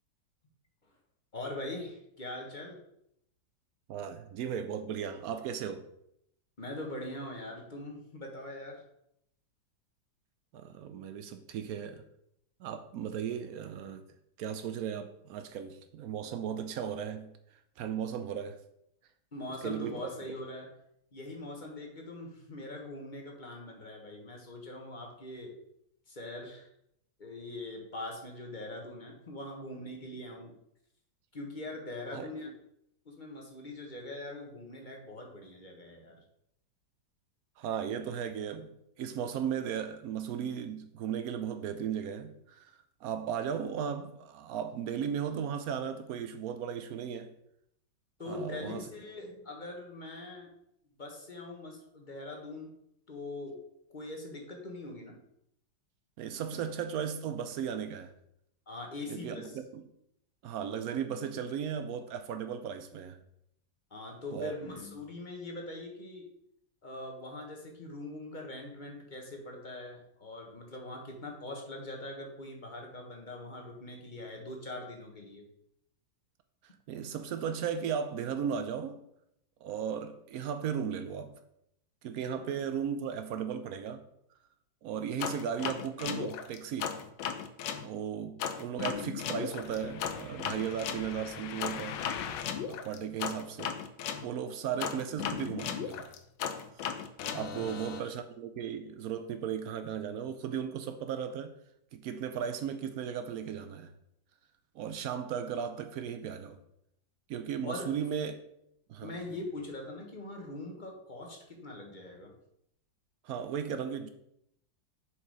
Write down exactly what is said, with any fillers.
और भाई, क्या हाल चाल। हाँ जी भाई, बहुत बढ़िया। आप कैसे हो? मैं तो बढ़िया हूँ यार, तुम बताओ यार। आ, मैं भी सब ठीक है। आप बताइए, आ, क्या सोच रहे हैं आप आजकल? मौसम बहुत अच्छा हो रहा है, ठंड मौसम हो रहा है। उसके मौसम लिए तो कोई बहुत सही हो रहा है। यही मौसम देख के तुम मेरा घूमने का प्लान बन रहा है भाई। मैं सोच रहा हूँ आपके शहर, ये पास में जो देहरादून है वहाँ घूमने के लिए आऊँ। क्योंकि यार देहरादून हाँ। यार, उसमें मसूरी जो जगह है यार, वो घूमने लायक बहुत बढ़िया जगह है यार। हाँ, ये तो है कि इस मौसम में दे- मसूरी घूमने के लिए बहुत बेहतरीन जगह है। आप आ जाओ। आप आप दिल्ली में हो तो वहाँ से आना तो कोई इशू, बहुत बड़ा इशू नहीं है। तो आ, दिल्ली वहाँ से से अगर मैं बस से आऊँ मस देहरादून, तो कोई ऐसी दिक्कत तो नहीं होगी ना? नहीं, सबसे अच्छा चॉइस तो बस से ही आने का है। हाँ, एसी क्योंकि बस। आजकल हाँ, लग्जरी बसें चल रही हैं, बहुत अफोर्डेबल प्राइस में है। हाँ, तो तो फिर आप मसूरी में ये बताइए कि अ, वहाँ जैसे कि रूम वूम का रेंट वेंट कैसे पड़ता है, और मतलब वहाँ कितना कॉस्ट लग जाता है अगर कोई बाहर का बंदा वहाँ रुकने के लिए आए दो चार दिनों के लिए। ये सबसे तो अच्छा है कि आप देहरादून आ जाओ और यहाँ पे रूम ले लो आप। क्योंकि यहाँ पे रूम तो अफोर्डेबल पड़ेगा। और यहीं से गाड़ी आप बुक कर दो, टैक्सी। वो उन लोग का एक फिक्स प्राइस होता है, अ, ढाई हज़ार तीन हज़ार समथिंग होता है पर डे के हिसाब से। वो लोग सारे प्लेसेस खुद ही घुमा देंगे। आपको बहुत परेशान होने की जरूरत नहीं पड़ेगी कहाँ कहाँ जाना है, वो खुद ही, उनको सब पता रहता है कि कितने प्राइस में कितने जगह पे लेके जाना है। और शाम तक रात तक फिर यहीं पे आ जाओ, क्योंकि और मसूरी में। हाँ। मैं ये पूछ रहा था ना कि वहाँ रूम का कॉस्ट कितना लग जाएगा। हाँ, वही कह रहा हूँ कि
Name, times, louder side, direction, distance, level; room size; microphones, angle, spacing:
voice 1, 1.3-2.8 6.6-8.8 19.3-20.7 21.1-25.6 26.1-26.7 27.2-30.6 31.3-32.5 33.0-36.1 48.2-50.5 51.0-52.7 53.1-53.6 53.9-55.2 58.7-59.5 63.9-66.3 66.8-75.4 97.5-98.1 107.6-107.9 109.0-112.3, left 2 dB, 30° left, 1.1 m, -42 dB
voice 2, 3.9-5.9 10.5-12.0 12.6-14.1 14.4-18.6 19.6-20.1 32.1-32.3 37.6-42.8 43.0-47.3 48.2-48.9 56.2-58.1 59.1-59.9 60.4-63.2 64.3-64.6 76.9-79.0 79.6-81.3 82.0-84.0 84.8-87.0 87.8-92.0 92.7-93.8 94.2-96.1 97.3-101.6 101.9-103.9 104.7-106.6 107.3-108.3 108.9-109.1 113.2-114.1, right 8 dB, 80° right, 0.8 m, -36 dB
sound 1, 85.2-87.8 88.4-94.2 94.8-98.0, left 8 dB, 70° left, 1.3 m, -36 dB
7.1 x 4.8 x 4.8 m
omnidirectional pair, 2.1 m